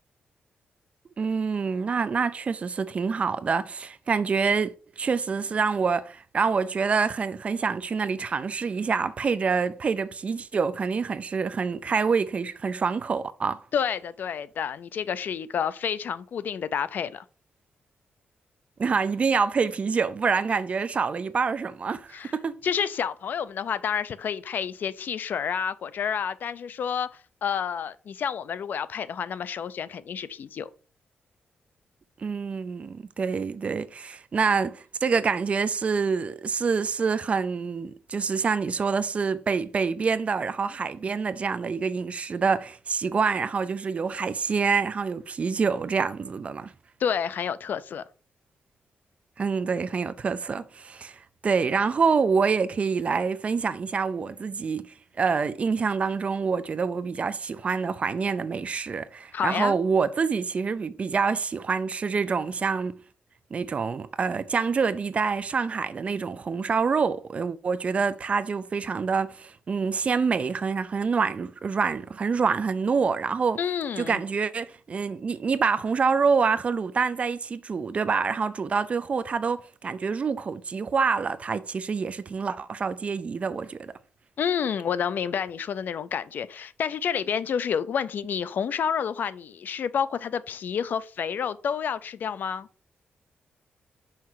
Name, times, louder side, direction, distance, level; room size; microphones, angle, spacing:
voice 1, 1.2-13.6 18.8-22.6 32.2-46.7 49.4-63.0 63.5-73.6 74.0-83.9, right 5 dB, 35° right, 0.5 m, -26 dB
voice 2, 13.7-17.2 22.1-22.3 22.6-27.1 27.4-30.7 47.0-48.0 59.3-59.8 73.6-74.2 84.4-92.7, left 7 dB, 60° left, 0.4 m, -29 dB
5.7 x 5.6 x 4.7 m
wide cardioid pair, 150°, 4 cm